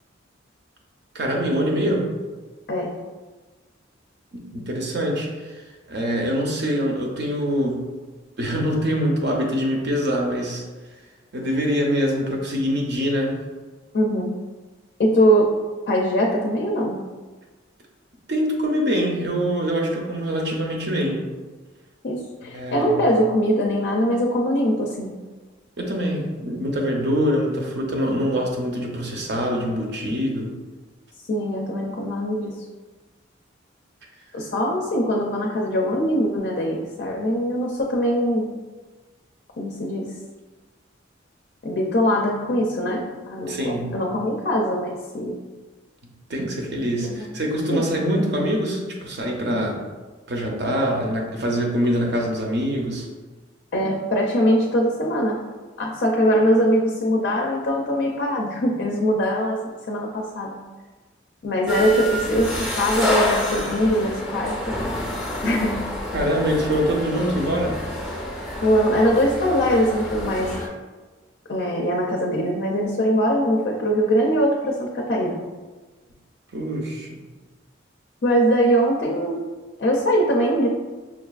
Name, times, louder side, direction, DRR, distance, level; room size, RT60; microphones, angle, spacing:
voice 1, 1.1-2.1 4.3-5.6 5.9-7.9 8.4-10.6 11.3-13.4 18.3-21.2 22.4-22.9 25.8-30.5 43.4-44.0 46.0-49.8 50.3-53.1 66.1-67.8 76.5-77.2, equal, 55° right, 0 dB, 0.6 m, -24 dB
voice 2, 13.9-14.3 15.0-17.1 22.0-25.1 31.3-32.6 34.3-38.5 39.6-40.1 41.6-45.4 47.7-47.8 53.7-55.4 55.8-60.6 61.4-64.7 65.4-65.8 68.6-70.6 71.5-75.4 78.2-79.4 79.8-80.7, equal, 55° left, -1 dB, 0.4 m, -22 dB
sound 1, 61.7-70.7, left 1 dB, ahead, 0.5 m, -28 dB
5.8 x 2.3 x 2.3 m, 1.3 s
head